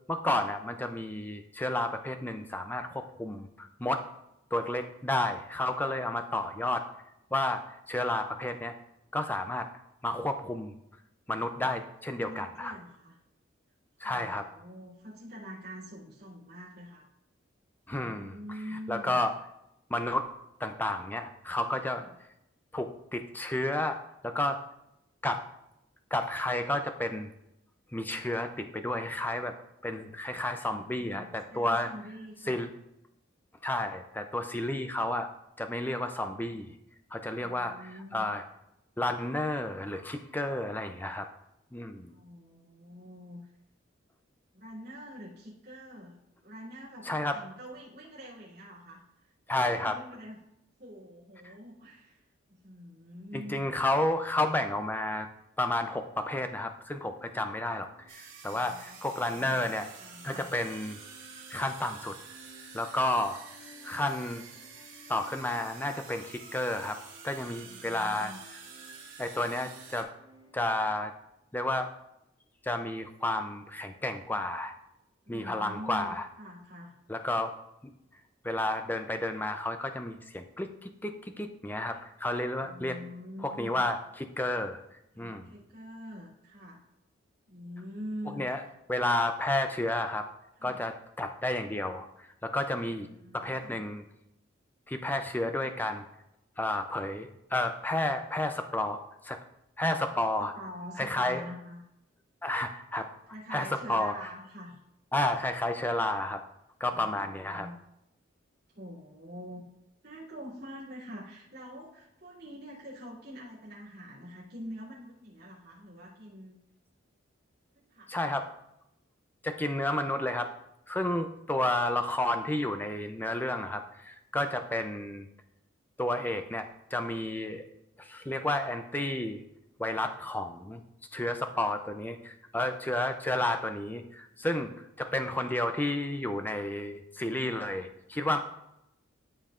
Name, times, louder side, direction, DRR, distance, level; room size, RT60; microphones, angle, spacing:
voice 1, 0.1-4.1 4.5-6.8 7.3-8.8 9.1-9.7 10.0-10.7 11.3-12.7 14.0-14.5 17.9-18.4 18.9-19.3 19.9-20.3 20.6-22.0 22.7-24.6 25.2-25.4 26.1-27.3 27.9-29.6 29.8-31.9 32.5-32.7 33.6-35.3 35.6-36.7 37.1-37.8 38.1-38.4 39.0-41.3 41.7-42.1 47.1-47.4 49.5-50.0 51.5-51.6 53.3-55.3 55.6-59.9 60.2-61.0 61.5-62.2 62.7-63.4 63.8-64.4 65.1-67.0 67.2-68.3 69.2-70.1 70.5-71.1 71.5-71.9 72.6-74.7 75.3-76.3 77.1-77.6 78.4-83.0 83.4-84.8 85.2-85.5 88.4-88.6 88.9-90.3 90.6-93.1 93.3-94.0 94.9-96.0 96.6-99.4 99.8-100.5 101.0-101.4 102.4-103.1 103.5-104.1 105.1-106.4 106.8-107.7 118.1-118.5 119.4-120.5 120.9-125.2 126.0-127.6 128.0-129.4 129.8-130.8 131.1-134.7 135.0-138.4, left 1 dB, 10° left, 7 dB, 0.4 m, -31 dB
voice 2, 12.0-13.2 14.0-17.0 17.9-19.2 22.0-22.1 30.7-32.6 37.3-38.3 42.1-43.5 44.5-50.4 50.8-53.6 58.4-60.5 67.6-68.4 75.2-76.9 82.6-83.8 85.1-86.8 87.5-88.7 90.6-90.8 92.9-93.8 100.4-101.8 103.3-104.8 106.8-107.8 108.7-109.6 110.0-116.6 117.7-118.1, equal, 50° right, -9 dB, 2.9 m, -45 dB
sound 1, 57.1-71.0, equal, 35° left, 3.0 m, -58 dB
sound 2, 58.1-70.0, right 6 dB, 80° right, 2.0 m, -49 dB
13.0 x 5.5 x 2.5 m, 0.84 s
head